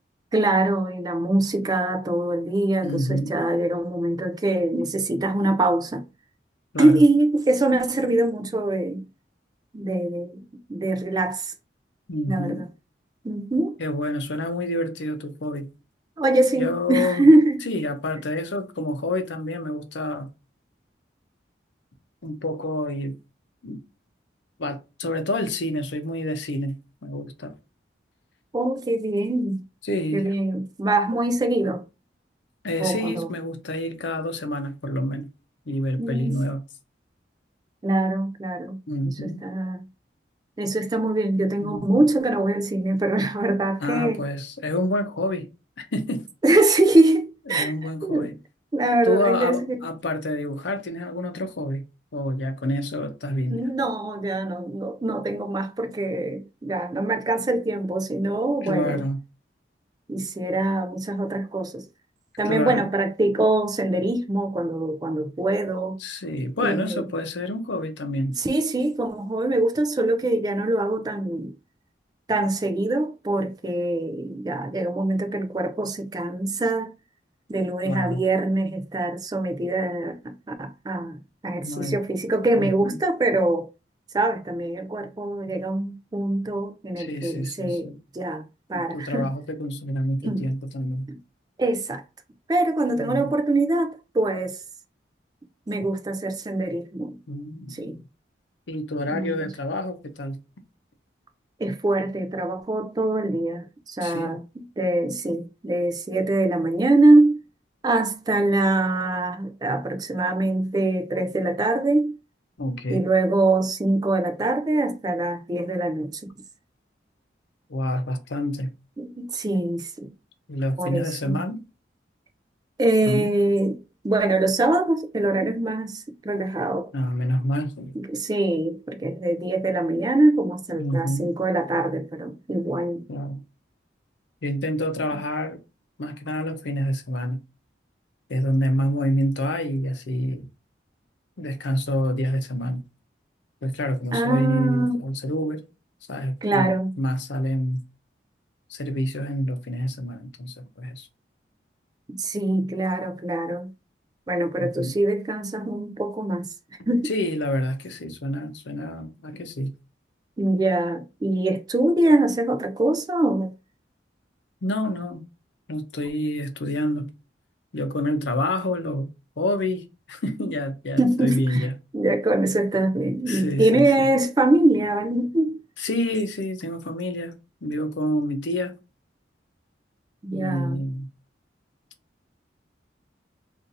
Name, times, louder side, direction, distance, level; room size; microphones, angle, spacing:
voice 1, 0.3-6.0 6.8-9.0 9.7-10.4 10.7-11.5 12.3-12.7 13.2-13.8 16.2-17.6 28.5-29.6 30.1-31.8 32.8-33.3 36.0-36.4 37.8-38.8 39.2-39.8 40.6-44.2 46.4-47.7 48.0-48.3 48.7-49.8 53.5-59.0 60.1-61.8 62.4-66.0 66.6-67.0 68.3-71.5 72.3-76.9 77.5-83.7 84.1-88.4 88.7-89.3 90.2-90.5 91.1-91.2 91.6-92.0 92.5-94.6 95.7-97.2 97.7-98.0 99.1-99.5 101.6-107.4 107.8-112.2 112.9-116.2 119.0-120.1 120.8-121.4 122.8-123.8 124.0-126.9 127.9-133.0 144.1-145.0 146.4-147.0 152.1-153.7 154.3-156.5 156.9-157.1 160.4-163.5 171.0-171.7 171.9-175.6 180.2-180.8, right 2 dB, 20° right, 0.3 m, -23 dB
voice 2, 2.8-3.3 6.7-7.0 12.1-12.7 13.8-15.7 16.6-17.3 17.6-20.3 22.2-23.2 23.6-23.8 24.6-27.5 29.9-30.2 32.6-35.3 35.7-36.6 38.9-39.4 41.6-42.0 43.8-45.5 45.8-46.2 47.5-48.3 49.0-51.8 52.1-53.6 58.6-59.2 62.4-62.9 66.0-68.3 77.8-78.2 81.6-82.0 82.5-83.0 87.0-88.0 88.7-91.1 93.0-93.3 97.3-98.0 98.7-100.4 104.0-104.4 112.6-113.1 117.7-118.7 120.5-121.6 123.1-123.3 126.9-128.0 130.7-131.3 133.1-133.4 134.4-135.6 136.0-137.4 138.3-140.5 141.4-142.8 143.6-145.6 146.1-146.7 147.0-147.8 148.7-151.1 154.6-154.9 157.0-159.7 164.6-165.2 165.7-167.1 167.7-169.1 169.4-171.7 173.3-174.1 175.8-178.8 180.3-181.1, left 1 dB, 80° left, 0.6 m, -27 dB
2.7 x 2.5 x 3.8 m
head